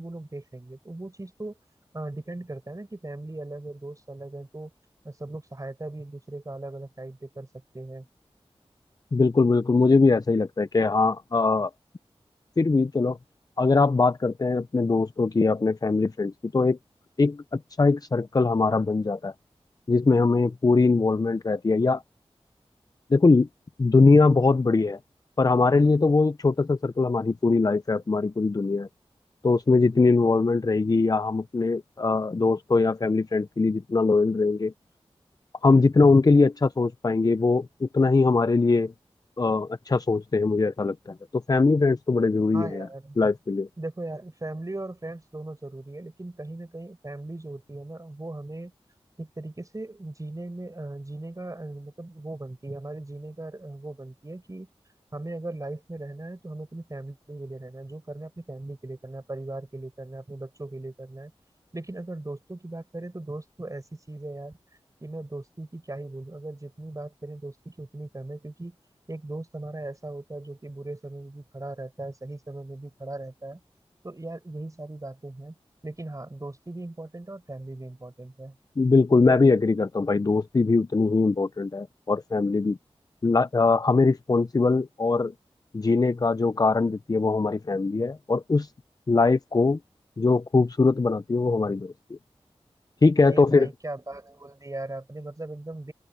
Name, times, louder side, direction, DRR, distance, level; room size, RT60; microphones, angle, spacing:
voice 1, 0.0-1.6 1.9-4.7 5.0-7.5 7.7-8.1 42.5-43.2 43.8-48.7 49.2-54.7 55.1-61.3 61.7-64.5 65.0-68.7 69.1-73.6 74.0-75.5 75.8-78.5 93.2-95.9, right 2 dB, 30° right, 4.9 m, -38 dB
voice 2, 9.1-11.7 12.6-13.2 13.6-16.8 17.2-19.3 19.9-22.0 23.1-23.5 23.8-25.0 25.4-28.9 29.4-34.7 35.6-38.9 39.4-42.9 43.2-43.7 78.8-82.8 83.2-85.3 85.7-88.7 89.1-89.8 90.2-91.9 93.0-93.7, left 3 dB, 35° left, 0.5 m, -21 dB
open air
wide cardioid pair, 50°, 11 cm